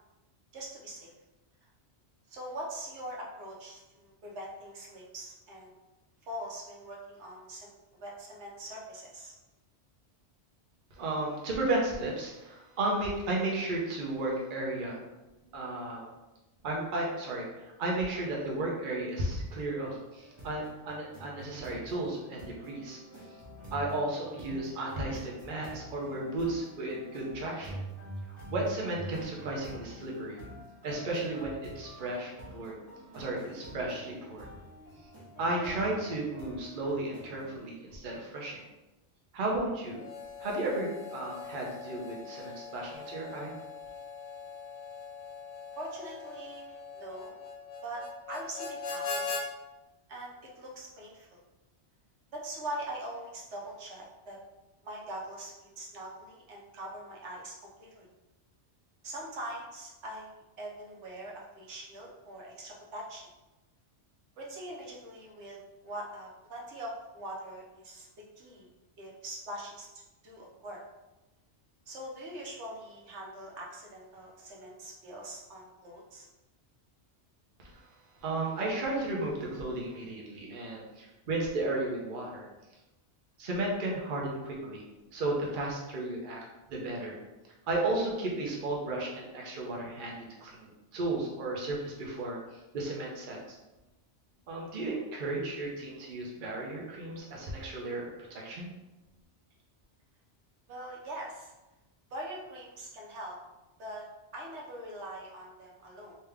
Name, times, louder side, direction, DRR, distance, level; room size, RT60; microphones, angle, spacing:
voice 1, 0.5-1.1 2.3-5.7 6.2-7.7 8.0-9.3 45.8-47.4 47.8-49.3 50.1-51.4 52.3-54.4 54.8-58.1 59.0-60.3 60.6-63.3 64.4-68.1 68.4-68.7 69.0-69.9 70.2-70.8 71.9-76.3 100.7-101.5 102.1-103.4 103.8-104.1 104.3-106.1, right 1 dB, 75° right, -3 dB, 1.1 m, -42 dB
voice 2, 10.9-15.0 15.5-16.1 16.6-23.0 23.7-27.8 28.3-30.4 30.8-32.8 33.1-34.5 35.4-38.6 39.3-40.0 40.4-43.5 77.6-77.9 78.2-82.5 83.4-84.8 85.1-86.4 86.7-87.2 87.7-93.6 94.5-98.7, right 2 dB, 50° right, -2 dB, 0.9 m, -34 dB
sound 1, 20.2-37.6, equal, 25° right, 1.0 m, -46 dB
Harmonica, 39.9-49.5, left 4 dB, 75° left, 0.8 m, -41 dB
3.4 x 2.8 x 3.4 m, 1.0 s
omnidirectional pair, 1.2 m